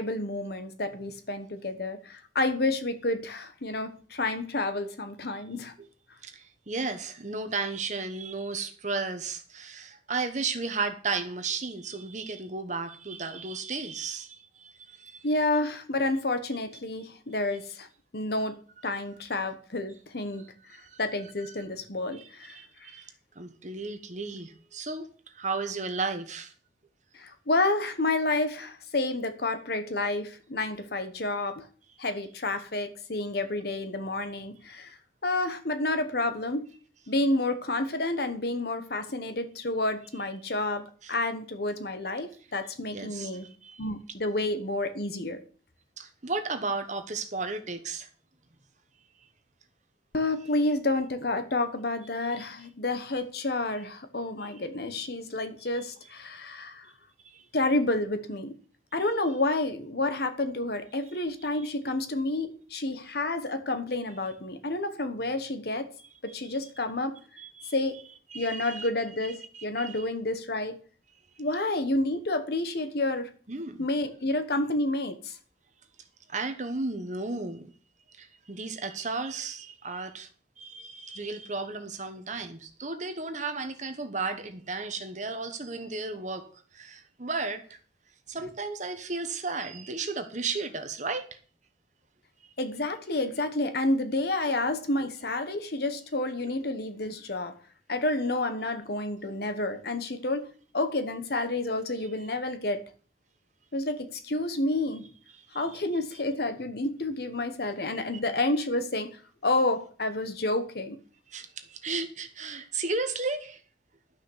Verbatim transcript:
moments that we spend together. I wish we could, you know, time travel sometimes. Yes, no tension, no stress. I wish we had time machines so we can go back to tha- those days. Yeah, but unfortunately, there is no time travel thing that exists in this world. Completely. So, how is your life? Well, my life, same the corporate life, nine to five job, heavy traffic, seeing every day in the morning. Uh, but not a problem. Being more confident and being more fascinated towards my job and towards my life, that's making Yes. me mm, the way more easier. What about office politics? Uh, please don't talk talk about that. The H R, oh my goodness, she's like just terrible with me. I don't know why, what happened to her. Every time she comes to me, she has a complaint about me. I don't know from where she gets, but she just come up, say, you're not good at this, you're not doing this right. Why? You need to appreciate your Hmm. mate, you know, company mates. I don't know. These H Rs are real problem sometimes. Though they don't have any kind of bad intention, they are also doing their work. But sometimes I feel sad. They should appreciate us, right? Exactly, exactly. And the day I asked my salary, she just told, you need to leave this job. I told, no, I'm not going to, never. And she told, okay, then salaries also you will never get. I was like, excuse me, how can you say that? You need to give my salary. And at the end, she was saying, oh, I was joking. Seriously?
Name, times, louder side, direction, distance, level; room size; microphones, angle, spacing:
voice 1, 0.0-5.7 15.2-17.9 18.1-22.9 27.1-31.7 32.0-35.0 35.2-36.7 37.1-43.5 43.8-45.4 50.1-56.9 57.5-58.5 58.9-65.9 66.2-67.2 67.7-68.0 68.3-70.8 71.4-73.3 73.8-75.4 92.6-97.6 97.9-100.5 100.7-102.8 103.7-105.0 105.5-111.0, left 2 dB, 55° left, 1.1 m, -30 dB
voice 2, 6.2-15.3 20.7-21.0 22.1-23.0 23.3-25.1 25.3-26.5 41.0-41.1 42.9-43.8 46.0-48.1 52.3-52.5 55.7-55.8 57.2-57.4 66.3-66.6 67.4-67.7 68.3-68.9 69.5-70.0 73.5-73.9 76.3-77.6 78.2-80.3 80.6-87.8 88.3-91.3 105.5-105.8 106.1-106.2 111.3-113.6, right 3 dB, 40° right, 1.2 m, -34 dB
12.0 x 6.1 x 6.3 m
head